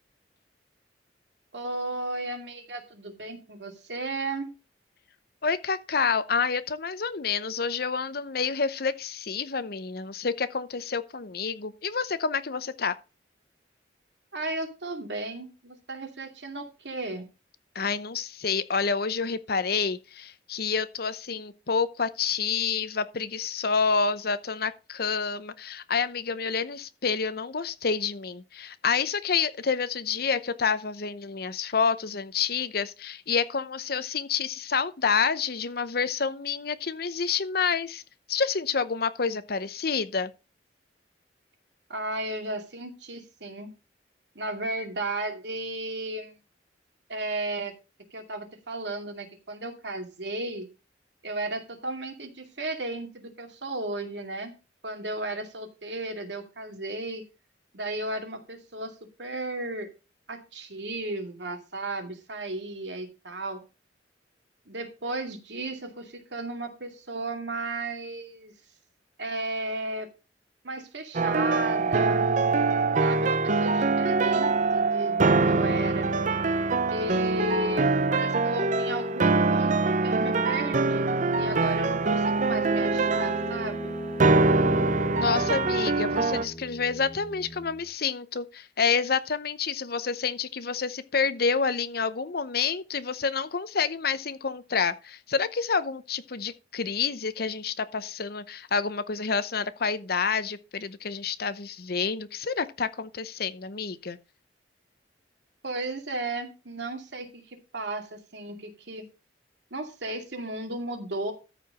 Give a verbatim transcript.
Oi, amiga, tudo bem com você? Oi, Cacau. Ah, eu tô mais ou menos. Hoje eu ando meio reflexiva, menina. Não sei o que aconteceu comigo. E você, como é que você tá? Ah, eu tô bem. Você está refletindo o quê? Ai, não sei. Olha, hoje eu reparei que eu tô assim, pouco ativa, preguiçosa, tô na cama. Ai, amiga, eu me olhei no espelho e eu não gostei de mim. Aí, isso que aí teve outro dia que eu tava vendo minhas fotos antigas e é como se eu sentisse saudade de uma versão minha que não existe mais. Você já sentiu alguma coisa parecida? Ah, eu já senti, sim. Na verdade, é, é que eu estava te falando, né? Que quando eu casei, eu era totalmente diferente do que eu sou hoje, né? Quando eu era solteira, daí eu casei, daí eu era uma pessoa super ativa, sabe? Saía e tal. Depois disso, eu fui ficando uma pessoa mais, é, mais fechada, sabe? Uma pessoa diferente de- do que eu era. E parece que eu, em algum ponto eu me perdi. E agora eu não consigo mais me achar, sabe? Nossa, amiga, você descreveu exatamente como eu me sinto. É exatamente isso. Você sente que você se perdeu ali em algum momento e você não consegue mais se encontrar. Será que isso é algum tipo de crise que a gente está passando? Alguma coisa relacionada com a idade, o período que a gente está vivendo? O que será que está acontecendo, amiga? Pois é, não sei o que que passa, assim, o que que... Não sei se o mundo mudou,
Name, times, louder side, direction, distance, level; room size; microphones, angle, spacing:
voice 1, 1.5-4.5 14.3-17.3 41.9-43.7 44.4-46.3 47.1-47.7 48.1-50.7 51.2-54.6 54.8-57.2 57.7-59.9 60.3-63.6 64.7-68.5 69.2-70.1 70.6-72.3 73.0-76.1 76.9-84.0 105.6-109.1 109.7-111.3, right 2 dB, 80° right, 2.3 m, -34 dB
voice 2, 5.4-12.9 17.7-38.0 38.3-40.3 85.1-104.2, left 5 dB, 60° left, 0.8 m, -28 dB
sound 1, 71.1-86.4, right 3 dB, 45° right, 0.7 m, -24 dB
sound 2, 81.3-87.9, right 1 dB, 25° left, 1.1 m, -39 dB
13.5 x 4.8 x 5.5 m
head